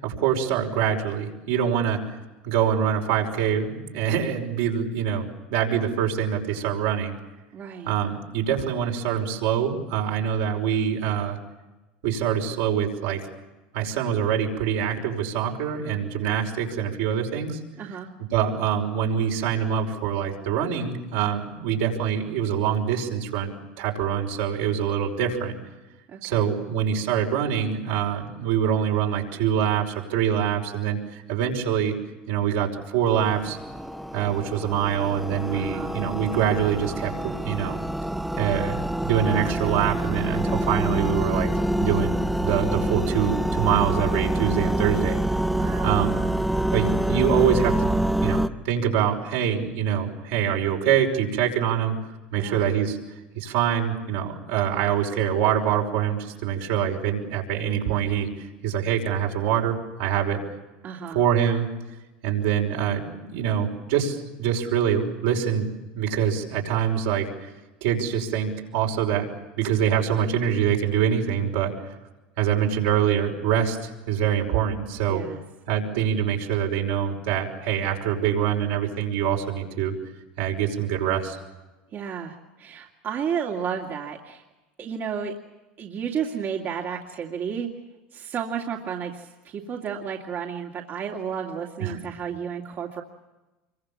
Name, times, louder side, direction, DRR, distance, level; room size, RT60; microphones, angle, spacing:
voice 1, 0.0-2.0 2.4-5.2 5.5-7.1 7.9-11.4 12.0-13.2 13.7-17.6 18.3-23.5 23.8-25.5 26.2-31.9 32.3-33.6 34.1-37.8 38.4-41.5 41.8-45.2 45.8-46.3 46.7-47.9 48.2-52.0 52.3-53.0 53.3-60.4 61.1-61.7 62.2-65.7 65.9-67.3 67.8-69.3 69.6-71.7 72.4-75.2 75.7-79.9 80.4-81.4 91.8-92.0, right 8 dB, 75° right, 0 dB, 5.5 m, -25 dB
voice 2, 7.5-7.9 17.8-18.1 26.1-26.5 35.5-35.9 45.5-46.1 52.4-52.6 60.8-61.2 75.1-75.4 81.9-84.4 84.8-85.3 85.8-87.7 88.1-93.0, right 7 dB, 45° right, -1 dB, 2.6 m, -32 dB
sound 1, 33.1-48.5, right 1 dB, ahead, 1.0 m, -26 dB
26.5 x 23.5 x 7.4 m, 1.1 s
hypercardioid pair, 90°, 5 cm